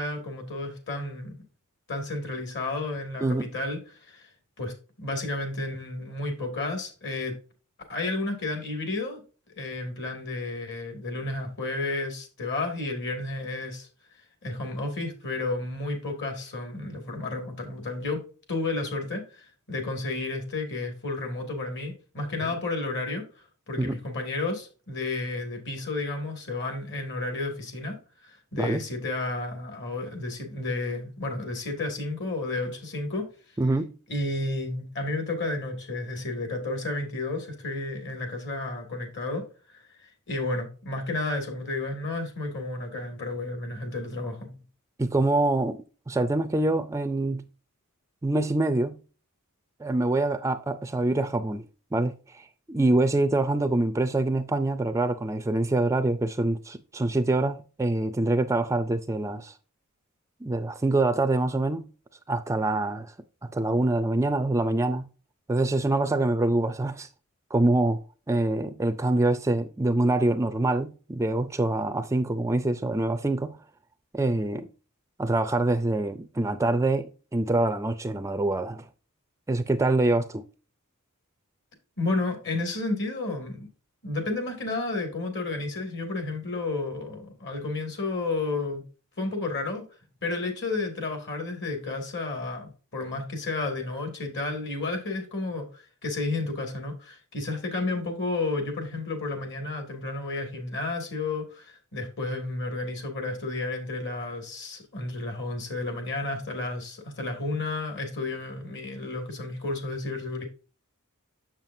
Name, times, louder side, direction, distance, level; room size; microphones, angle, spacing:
voice 1, 0.0-1.3 1.9-4.3 4.6-7.4 7.9-9.2 9.6-13.9 14.4-18.2 18.5-23.3 23.7-28.0 28.2-33.3 34.1-44.5 82.0-83.7 84.0-88.8 89.2-89.8 90.2-110.4, left 2 dB, 55° left, 2.5 m, -32 dB
voice 2, 33.6-33.9 45.0-47.4 48.2-49.0 49.8-51.6 51.9-59.5 60.4-61.9 62.3-63.1 63.4-65.1 65.5-67.1 67.5-68.0 68.3-73.6 74.1-74.7 75.2-78.8 79.5-80.4, right 2 dB, 15° right, 0.4 m, -25 dB
7.4 x 7.2 x 2.7 m
head